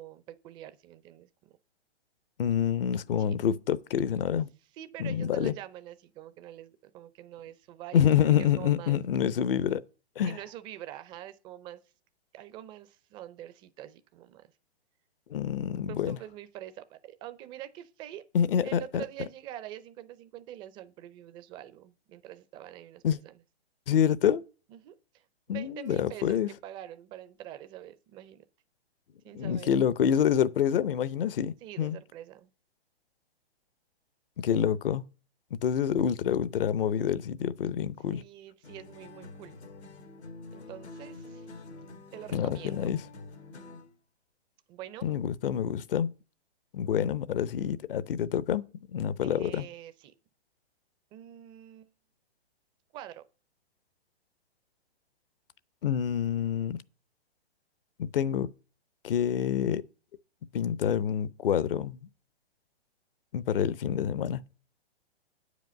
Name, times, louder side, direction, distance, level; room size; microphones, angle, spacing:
voice 1, 0.0-1.6 3.2-3.4 4.7-9.0 10.2-11.8 12.3-14.5 15.8-18.3 18.6-23.4 24.7-28.5 29.2-29.7 31.6-32.5 38.1-39.6 40.5-41.5 42.1-42.9 44.7-45.1 49.2-50.1 51.1-51.9 52.9-53.2, right 12 dB, 15° right, 0.5 m, -45 dB
voice 2, 2.4-4.5 5.0-5.5 7.9-9.8 10.2-10.3 15.3-16.2 18.3-19.0 23.0-23.2 23.9-24.4 25.5-26.5 29.3-32.0 34.4-35.0 35.5-38.2 42.3-43.0 45.0-46.1 46.7-49.7 55.8-56.8 58.0-58.5 59.0-59.8 60.5-62.1 63.3-64.4, left 9 dB, 60° left, 0.7 m, -27 dB
sound 1, 38.6-44.0, left 3 dB, 85° left, 1.6 m, -47 dB
9.0 x 5.1 x 7.9 m
hypercardioid pair, 135°, 32 cm